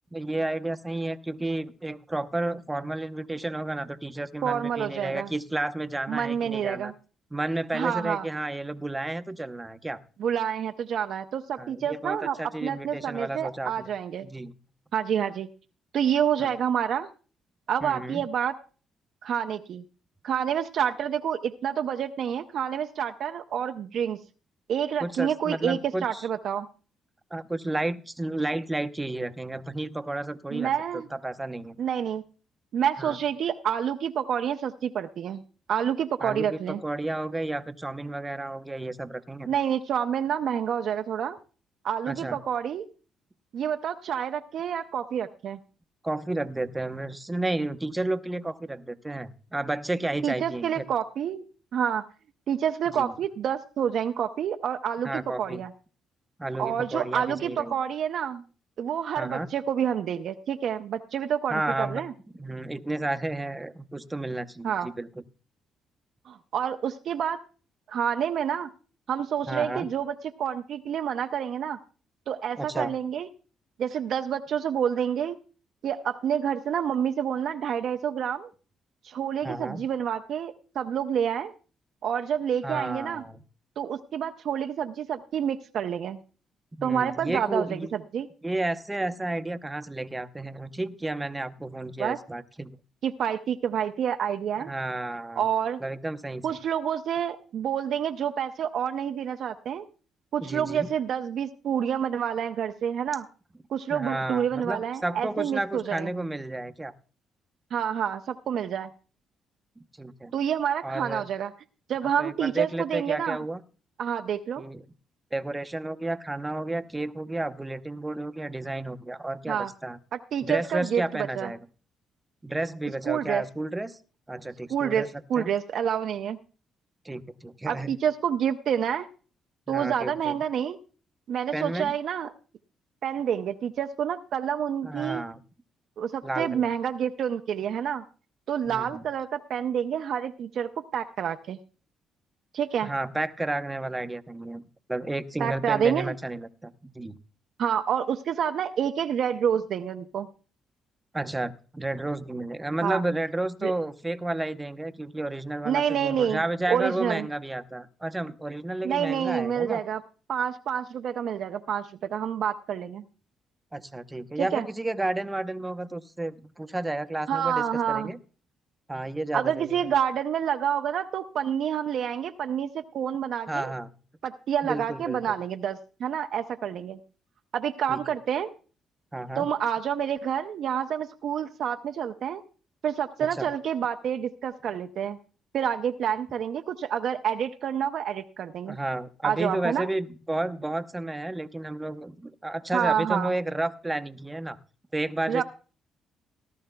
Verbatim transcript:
ये आइडिया सही है, क्योंकि एक प्रॉपर फॉर्मल इनविटेशन होगा ना, तो टीचर्स के मन में फॉर्मल भी हो नहीं रहेगा जाएगा, कि इस क्लास में जाना मन है कि में नहीं नहीं जाना। रहेगा। मन में पहले से हाँ रहे कि हाँ, हाँ ये लोग बुलाए हैं तो चलना है क्या। बुलाए हैं तो जाना है, तो सब हाँ, ये टीचर्स ना बहुत अच्छा चीज अपने अपने इनविटेशन समय वाला से सोचा आ आपने। जाएंगे। जी। हाँ जी हाँ जी। तो ये हो हाँ। जाएगा हमारा। अब हम्म आती है हम्म। बात खाने की। खाने में स्टार्टर, देखो इतना तो बजट नहीं है, खाने में स्टार्टर और ड्रिंक्स एक कुछ रखेंगे, सस, कोई मतलब एक कुछ, स्टार्टर बताओ। हाँ, कुछ लाइट लाइट लाइट चीज ही रखेंगे, पनीर पकौड़ा सब थोड़ी रख सकते, मैं उतना पैसा नहीं है। नहीं नहीं, मैं सोच हाँ। रही थी आलू की पकौड़ियाँ सस्ती पड़ती हैं, आलू की पकौड़ी आलू की रख लें। पकौड़िया हो गई, या फिर चाउमीन वगैरह हो गया, ये सब रखेंगे ना। नहीं नहीं, चाउमीन ना महंगा हो जाएगा थोड़ा। आलू की अच्छा। पकौड़ी। ये बताओ चाय रखें या कॉफी रखें। कॉफी रख देते हैं, मैं- नहीं, टीचर लोग के लिए कॉफी रख देते हैं। आ, बच्चे क्या ही चाय टीचर्स के लिए पियेंगे। कॉफी। हाँ, टीचर्स के लिए जी। कॉफी दस हो जाएंगी, कॉफी और आलू की हाँ कॉफी। पकौड़ियाँ। आलू की और जो पकौड़िया भी आलू की सही रहेंगी। पकौड़ी है ना, वो हर हाँ हाँ। बच्चे को भी हम देंगे, ठीक है, बच्चे भी तो हाँ क्वालिफाई हाँ, कर रहे हैं। बट हम्म, इतने सारे हैं, कुछ तो मिलना चाहिए, जी हाँ। बिल्कुल। और उसके बाद खाने में ना, हम सोच हाँ रहे हैं कि हाँ। जो बच्चे कंट्री के लिए मना करेंगे ना, तो ऐसा अच्छा। कर लेंगे, जैसे दस बच्चों से बोल देंगे कि अपने घर से ना मम्मी से बोलना ढाई ढाई सौ ग्राम छोले की हाँ हाँ। सब्जी बनवा के सब लोग ले आए। और जब लेके आएंगे ना, हाँ। तो उसके बाद छोले की सब्जी सबकी मिक्स कर लेंगे, तो हमारे हम्म पास ये ज्यादा को हो जाएगी सब्जी। ये ऐसे ऐसा आइडिया कहाँ से लेके आते हैं, ठीक किया मैंने आपको फोन किया इस बस बात के लिए। किफायती किफायती आइडिया है। हाँ, और मतलब एकदम सही से। कुछ लोगों से बोल देंगे जो पैसे और नहीं देना चाहते हैं, कुछ जी लोग जी। जैसे दस बीस पूड़ियां बनवा लाएं घर से, है ना, कुछ लोग हाँ, भटूरे बनवा मतलब लाएं, सबको ऐसे कुछ ना मिक्स हो कुछ खाने जाए। को मिल जाए क्या। हाँ हाँ, सबको मिल जाए। ठीक है। तो ये हमारा और खाना हो जाएगा। जब तो हम एक बार देख टीचर्स को लेते हैं देंगे क्या ना। क्या हुआ। हाँ देख लो। डेकोरेशन हो गया, खाना हो गया, केक हो गया, बुलेटिन बोर्ड हो गया, डिजाइन हो गया, और क्या हाँ, बचता है। और टीचर्स ड्रेस का व्रेस क्या गिफ्ट पहना बचा है। जाएगा। ड्रेस भी बचा हो स्कूल क्या, ड्रेस। School dress. अच्छा ठीक, स्कूल स्कूल ड्रेस ड्रेस रखते स्कूल हैं। ड्रेस अलाउ नहीं है। ठीक है ठीक अब है। टीचर्स को गिफ्ट देना है, तो वो हाँ ज्यादा गिफ्ट महंगा नहीं। मैंने पेन सोचा वेन। है ना, पेन देंगे टीचर्स को ना, कलम उनकी हाँ, सबसे लाल कलर। महंगा गिफ्ट उनके लिए, है ना। तो लाल हम्म। कलर का पेन देंगे हर एक टीचर को पैक करा के, ठीक है। हाँ, पैक कराने वाला आइडिया सही है, मतलब एक पैक सिंगल करा पेन देने देंगे। में अच्छा नहीं लगता जी। हाँ, और उसके साथ ना एक एक रेड रोज देंगे उनको। अच्छा, रेड रोज भी मिलेगा, मतलब हाँ। रेड रोज तो रे- फेक वाला ही देंगे, क्योंकि ओरिजिनल वाला नहीं फिर नहीं नहीं, मुरझा भी जाएगा और वो ओरिजिनल। महंगा भी आता है। अच्छा, ओरिजिनल लेकिन नहीं महंगा नहीं, है मिल होगा। जाएगा, पाँच पाँच रुपए का मिल जाएगा, पाँच रुपए का हम बात कर लेंगे। अच्छा ठीक है, या ठीक फिर है। किसी के गार्डन वार्डन में होगा तो उससे पूछा जाएगा, क्लास में एक बार हाँ डिस्कस करेंगे। हाँ, हाँ, ये ज्यादा अगर सही किसी के रहेगा। गार्डन में लगा होगा ना, तो पन्नी हम ले आएंगे, पन्नी से कोन बना हाँ के हाँ। पत्तियां लगा बिल्कुल के बना बिल्कुल। लेंगे दस, है ना, ऐसा कर लेंगे। अब एक काम ठीक है। करते हैं, हाँ हाँ। तुम आ जाओ मेरे घर, यहाँ से हम स्कूल साथ में चलते हैं, फिर सबसे ना अच्छा। चल के बातें डिस्कस कर लेते हैं, फिर आगे प्लान करेंगे, कुछ अगर एडिट करना होगा एडिट कर देंगे। हाँ, आ अभी जाओ तो आप, है ना। वैसे भी बहुत बहुत समय है, लेकिन हम लोग अच्छा से, हाँ अभी तो हम लोग एक हाँ, रफ प्लानिंग किए है ना, तो एक बार जैसे रफ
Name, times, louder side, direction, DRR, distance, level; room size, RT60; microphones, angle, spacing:
voice 1, 0.1-6.9 7.3-10.0 11.6-13.8 14.2-14.5 16.4-16.5 17.8-18.3 25.0-26.3 27.3-30.7 31.1-31.8 33.0-33.2 36.2-39.5 42.1-42.4 46.0-50.8 52.9-53.1 55.0-55.6 56.4-57.7 59.1-59.5 61.5-62.0 62.4-65.1 69.5-69.9 72.6-72.9 79.4-79.8 82.6-83.4 86.8-87.9 88.4-92.7 94.6-95.5 95.8-96.6 100.4-100.9 103.9-106.9 110.0-110.3 110.8-111.2 112.0-113.6 114.6-114.8 115.3-120.0 120.4-121.6 122.4-124.0 124.3-125.1 125.4-125.5 127.0-127.9 129.7-130.4 131.5-131.9 134.8-135.4 136.2-136.7 138.7-139.0 142.8-147.2 151.1-159.8 163.7-168.2 168.9-169.8 173.5-173.9 174.7-175.3 177.9-178.0 179.1-179.5 183.2-183.5 188.7-194.6 194.9-195.4, right 2 dB, 15° right, 9 dB, 0.8 m, -32 dB
voice 2, 4.4-5.3 6.1-6.9 7.7-8.2 10.2-14.3 14.9-15.5 15.9-17.1 17.7-18.5 19.2-19.8 20.2-24.2 24.7-26.7 30.5-31.1 31.8-32.2 32.7-35.4 35.7-36.8 39.5-41.4 41.8-42.9 43.5-45.6 50.2-51.5 51.7-52.0 52.5-55.7 56.6-58.4 58.8-62.1 64.6-64.9 66.3-67.4 67.9-68.7 69.1-71.8 72.3-73.3 73.8-75.4 75.8-78.5 79.0-81.5 82.0-83.2 83.8-86.2 86.8-88.3 92.0-92.2 93.0-94.7 95.4-95.8 96.4-99.9 100.3-103.3 103.7-106.1 107.7-108.9 110.3-111.5 111.9-113.4 114.0-114.6 119.5-119.7 120.1-121.5 123.1-123.4 124.7-126.4 127.7-129.1 129.7-130.8 131.3-132.3 133.0-135.3 136.0-138.0 138.5-141.6 142.5-142.9 145.4-146.1 147.6-150.3 152.8-153.0 153.6-153.7 155.6-156.4 156.7-157.3 158.8-160.0 160.3-163.0 164.4-164.6 167.3-168.1 169.3-173.7 174.2-177.0 177.5-178.5 179.4-182.4 182.8-185.2 185.5-188.8 189.2-189.9 192.7-193.3 195.3-195.4, right 8 dB, 65° right, 6 dB, 0.6 m, -28 dB
18.0 x 12.0 x 2.2 m, 0.38 s
cardioid pair, 90°, 0 cm